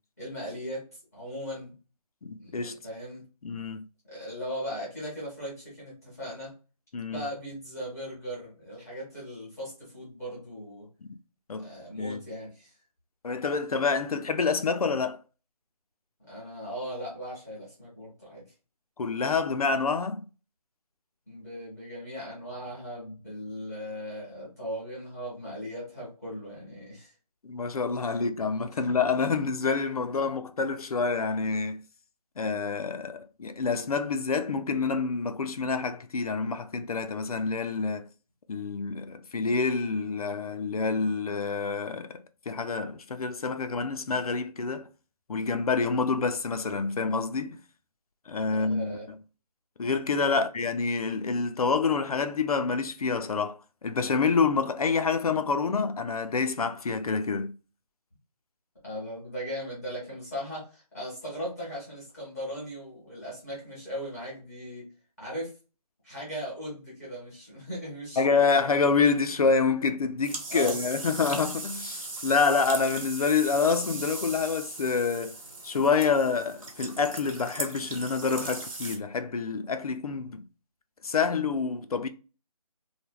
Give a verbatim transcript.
المقليات عموما. قشطة. فاهم؟ مم. اللي هو بقى كده كده فرايد تشيكن اتفقنا، مم. بقى بيتزا برجر الحاجات الفاست فود برضو. آه، موت اوكي. يعني. طب انت بقى انت بتحب الاسماك ولا لا؟ انا اه لا بعشق الاسماك برضو عادي. كلها بجميع انواعها؟ ب- بجميع انواعها، بطواجنها بمقلياتها بكله يعني. ما شاء الله عليك. عامة لا، أنا بالنسبة لي الموضوع مختلف شوية يعني. آه يعني الأسماك بالذات ممكن إن أنا ما أكلش منها حاجات كتير، يعني هما حاجتين تلاتة مثلا، اللي هي ال- الفيليه، ال- اللي هي ال- في حاجة مش فاكر السمكة كمان اسمها غريب كده، والجمبري، هما دول بس مثلا، فاهم قصدي؟ آه آه، غير كده لا، يعني ال- الطواجن والحاجات دي بقى ماليش فيها صراحة. البشاميل والمك... أي حاجة فيها مكرونة أنا دايس معاك فيها كده كده. آه، ده ده جامد ده، لكن بصراحة أنا استغربتك عشان اسكندراني والأسماك مش قوي معاك دي. عارف، حاجة قد كده، مش مش حاجة حاجة ويرد شوية ممكن تديك. اه. لا لا، أنا بالنسبة لي أنا أصلا ده كل حاجة، بس آه، شوية في الأكل بحبش إن أنا أجرب حاجات كتير، أحب الأكل يكون ب- سهل وطبيعي.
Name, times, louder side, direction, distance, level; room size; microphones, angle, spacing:
voice 1, 0.2-0.9 1.1-1.7 2.3-3.2 4.1-6.5 7.1-10.9 11.5-12.7 16.3-18.4 21.3-27.1 28.7-28.8 30.2-30.3 48.6-49.1 50.3-50.4 58.8-64.9 65.2-65.5 66.0-68.6 70.5-70.7, equal, ahead, 0.8 m, -38 dB
voice 2, 2.2-2.8 3.4-3.9 6.9-7.3 11.5-11.7 12.0-12.2 13.2-15.2 19.0-20.2 27.4-31.8 32.4-38.1 38.5-44.9 45.3-47.6 48.3-48.9 49.8-57.5 68.2-75.4 75.6-80.4 81.0-82.1, left 4 dB, 65° left, 0.4 m, -27 dB
sound 1, 70.2-79.0, right 2 dB, 55° right, 1.0 m, -38 dB
3.2 x 2.1 x 2.2 m
figure-of-eight pair, 175°, 20 cm